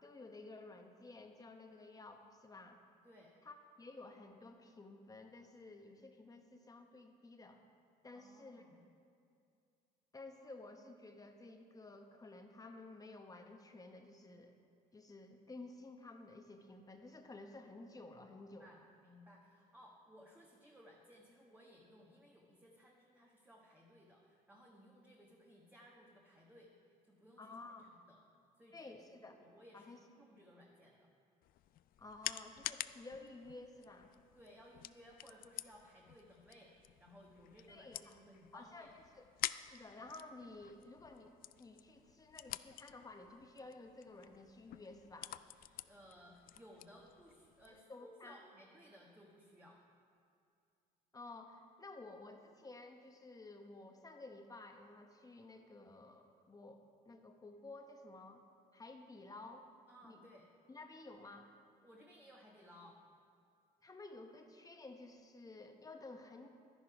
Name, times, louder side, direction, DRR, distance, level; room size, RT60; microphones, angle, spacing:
voice 1, 0.0-2.8 3.4-7.6 8.0-8.6 10.1-14.5 14.9-18.8 27.4-27.9 28.7-29.3 29.7-30.0 32.0-34.1 37.7-38.2 38.5-39.2 39.6-41.3 41.6-45.3 47.7-48.4 51.1-58.4 58.7-59.7 60.0-60.3 60.7-61.5 63.8-66.5, left 2 dB, 20° left, 4 dB, 1.0 m, -53 dB
voice 2, 8.1-8.8 18.2-28.2 28.6-31.1 34.3-36.7 37.0-38.9 45.5-49.8 59.9-60.5 61.8-63.0, equal, 10° right, -2 dB, 1.3 m, -61 dB
sound 1, 31.4-47.8, left 13 dB, 60° left, 0.4 m, -49 dB
11.5 x 10.5 x 5.0 m, 2.5 s
cardioid pair, 110°, 17 cm